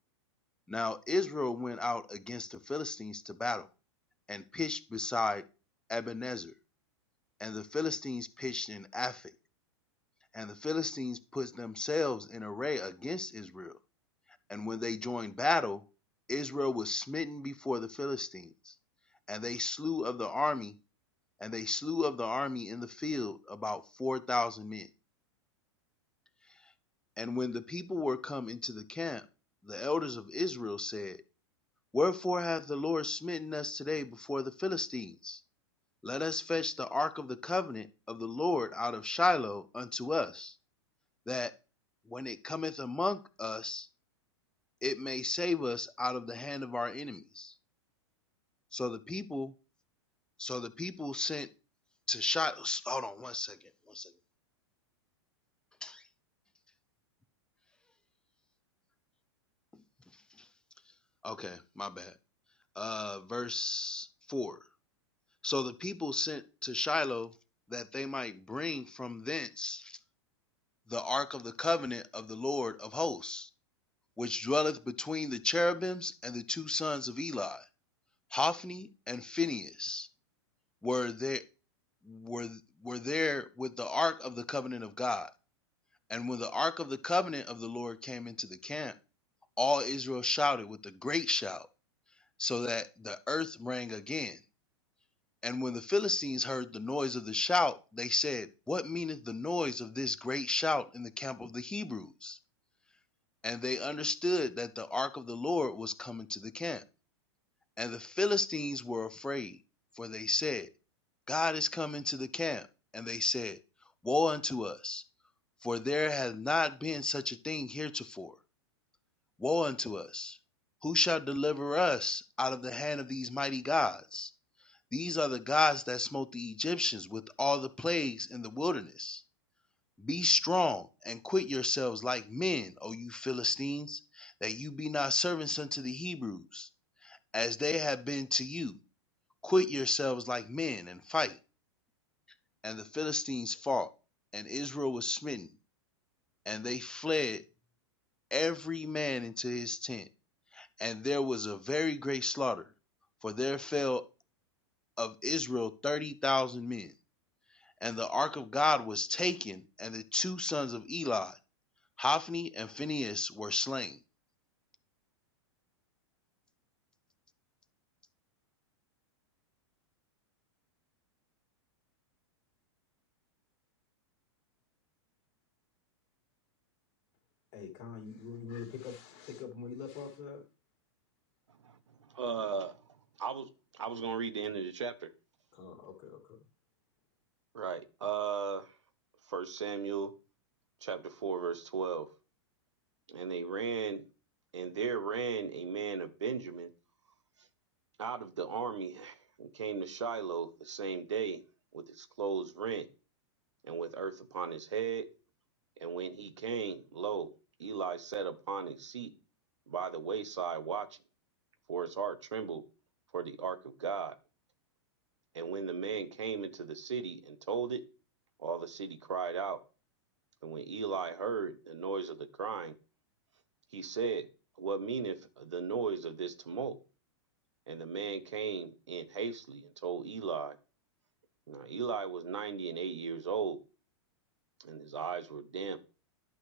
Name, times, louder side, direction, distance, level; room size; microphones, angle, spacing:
voice 1, 0.7-3.7 4.3-5.4 5.9-6.5 7.4-9.3 10.3-13.7 14.5-15.8 16.3-18.7 19.3-20.7 21.4-24.9 27.2-29.2 29.6-31.2 31.9-35.4 36.0-40.5 41.3-41.5 42.1-43.9 44.8-47.5 48.7-49.5 50.4-51.5 52.1-53.6 53.9-54.1 55.8-56.0 60.4-60.5 61.2-62.1 62.8-64.6 65.4-67.3 67.7-70.0 70.9-73.5 74.2-77.7 78.3-80.1 80.8-81.4 82.0-85.3 86.1-88.9 89.6-91.7 92.4-94.4 95.4-102.4 103.4-106.8 107.8-109.6 109.9-110.7 111.3-112.7 112.9-113.6 114.0-115.0 115.6-118.4 119.4-120.4 120.8-124.3 124.9-129.2 130.0-136.7 137.0-138.8 139.4-141.4 142.6-143.9 144.3-145.5 146.5-147.4 148.3-150.1 150.5-152.6 153.2-154.0 155.0-156.9 157.8-161.4 162.0-164.0, left 2 dB, 5° left, 0.6 m, -33 dB
voice 2, 177.5-180.4 185.5-186.5, left 6 dB, 45° left, 2.4 m, -44 dB
voice 3, 182.1-182.8 183.2-185.1 187.5-188.7 189.3-190.1 190.8-192.1 193.1-194.0 194.5-196.7 198.0-201.4 201.7-202.9 203.6-205.1 205.8-207.3 207.6-209.1 209.7-210.9 211.7-212.6 213.1-214.1 215.3-217.8 218.4-219.6 220.4-222.7 223.7-224.3 224.6-226.7 227.7-230.6 231.5-233.6 234.6-235.8, right 6 dB, 80° right, 1.0 m, -36 dB
11.0 x 5.9 x 3.3 m
hypercardioid pair, 105°, 15 cm